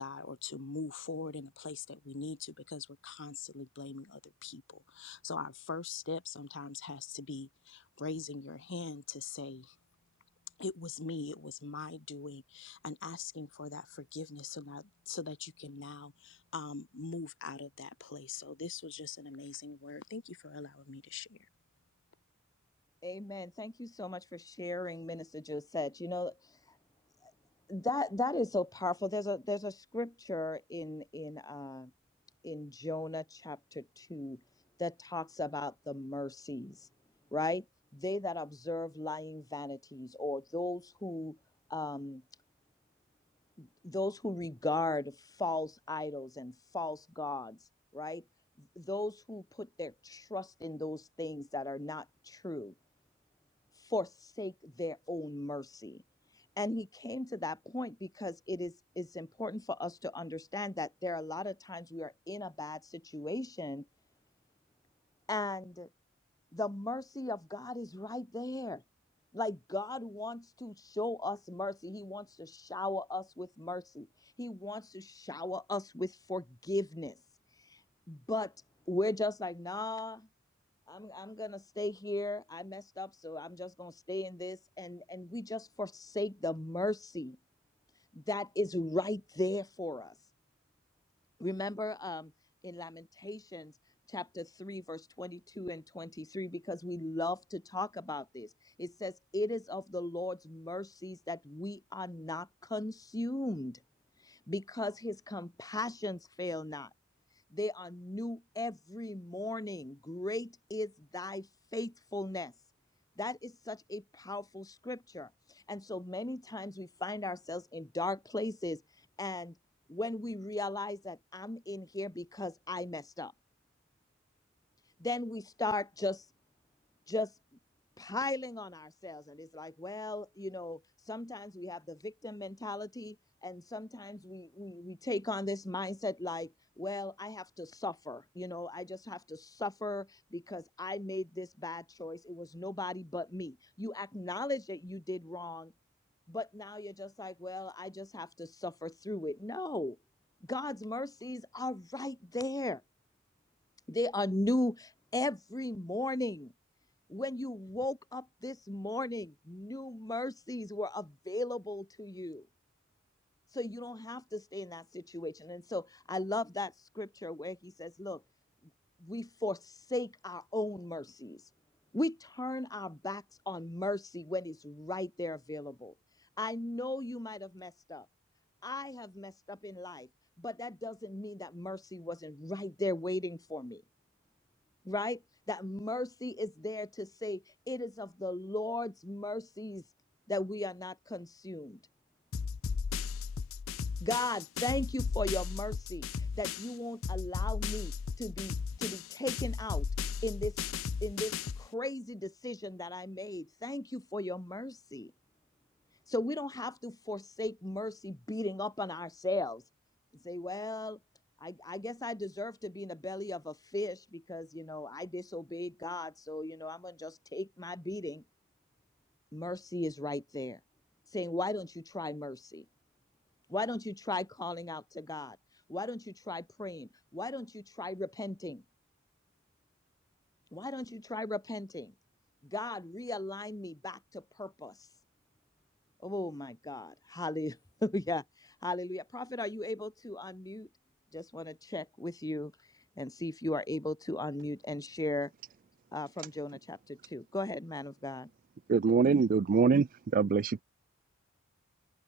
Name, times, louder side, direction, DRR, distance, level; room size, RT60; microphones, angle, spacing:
voice 1, 0.0-9.8 10.6-21.4, left 4 dB, 65° left, 1.1 m, -42 dB
voice 2, 23.0-26.8 27.2-27.3 27.7-31.9 32.4-34.4 34.8-36.9 37.3-37.6 37.9-41.4 41.7-42.2 43.6-47.7 47.9-48.2 48.8-52.7 53.7-56.0 56.3-63.8 65.3-65.9 66.5-68.8 69.3-77.1 77.5-78.5 78.9-80.3 80.9-87.4 88.1-90.1 91.4-92.3 92.6-93.7 94.1-103.8 104.2-106.9 107.5-112.5 113.2-119.5 119.9-123.3 125.0-126.3 127.1-127.4 128.0-133.1 133.4-136.5 136.8-145.7 146.3-150.0 150.5-152.8 153.9-156.5 157.1-162.4 163.5-168.2 169.0-171.5 171.9-178.1 178.6-180.1 180.4-183.8 184.8-185.2 185.5-189.8 190.3-191.8 194.0-199.9 200.2-205.1 206.1-209.6 210.2-211.0 211.4-218.2 219.3-220.6 221.1-222.6 223.5-228.6 230.5-231.9 232.4-234.9 236.0-240.7 241.1-245.3 245.9-248.3, left 2 dB, 20° left, 1.3 m, -37 dB
sound 1, 192.3-196.7 197.0-201.7, left 6 dB, 80° left, 0.5 m, -35 dB
voice 3, 248.7-249.9 250.1-250.6, right 5 dB, 40° right, 0.3 m, -24 dB
open air
head